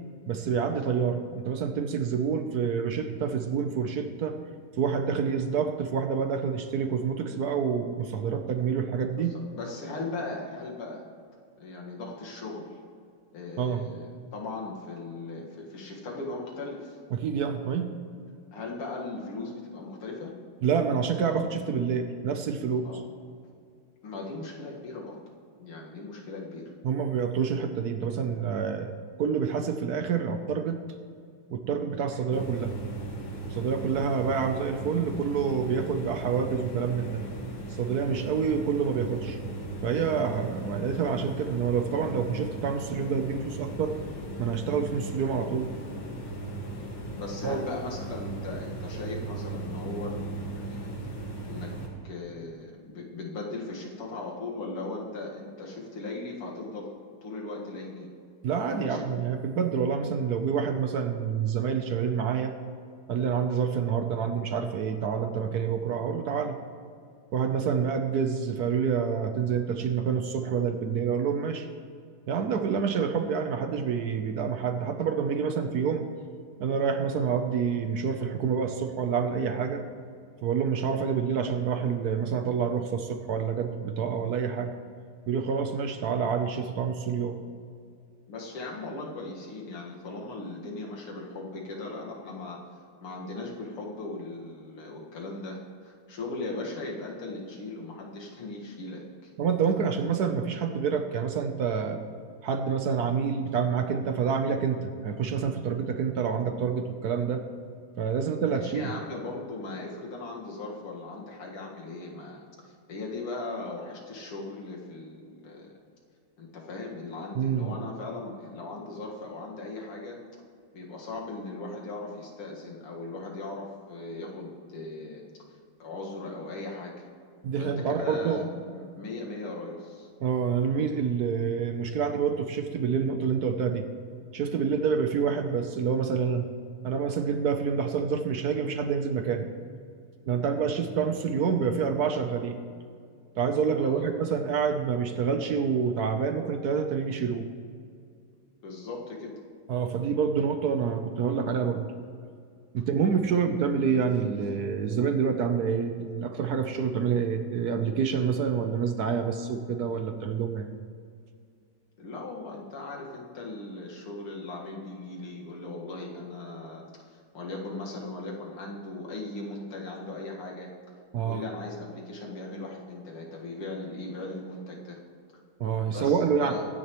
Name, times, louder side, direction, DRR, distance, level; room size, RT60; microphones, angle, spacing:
voice 1, 0.3-4.4 4.8-9.3 13.6-13.9 17.1-18.0 20.6-22.9 26.8-28.9 29.2-30.8 31.5-32.7 33.5-37.2 37.7-39.4 39.8-43.9 44.4-45.7 47.4-47.6 58.4-62.5 63.1-66.6 67.3-71.7 72.3-76.1 76.6-79.8 80.4-84.7 85.3-87.4 99.4-102.0 102.4-107.4 108.0-108.9 117.3-117.7 127.4-128.4 130.2-133.9 134.3-136.5 136.8-139.5 140.3-142.6 143.4-147.5 149.7-151.9 152.7-160.7 171.1-171.4 175.6-176.5, right 6 dB, 65° right, 7 dB, 1.0 m, -27 dB
voice 2, 9.5-11.0 11.6-12.8 13.3-17.0 18.5-20.3 22.8-23.0 24.0-25.2 25.6-26.7 47.2-50.9 51.4-51.7 52.0-56.9 57.2-58.1 58.7-59.1 88.3-99.3 108.4-115.7 116.4-120.2 120.7-125.2 125.8-126.9 127.5-130.1 143.8-144.1 148.6-149.3 162.0-170.7 171.2-175.0 175.9-176.7, left 2 dB, 85° left, -2 dB, 2.7 m, -38 dB
sound 1, 32.3-51.9, right 1 dB, 60° left, 2.5 m, -37 dB
23.0 x 9.9 x 3.1 m, 2.2 s
omnidirectional pair, 2.4 m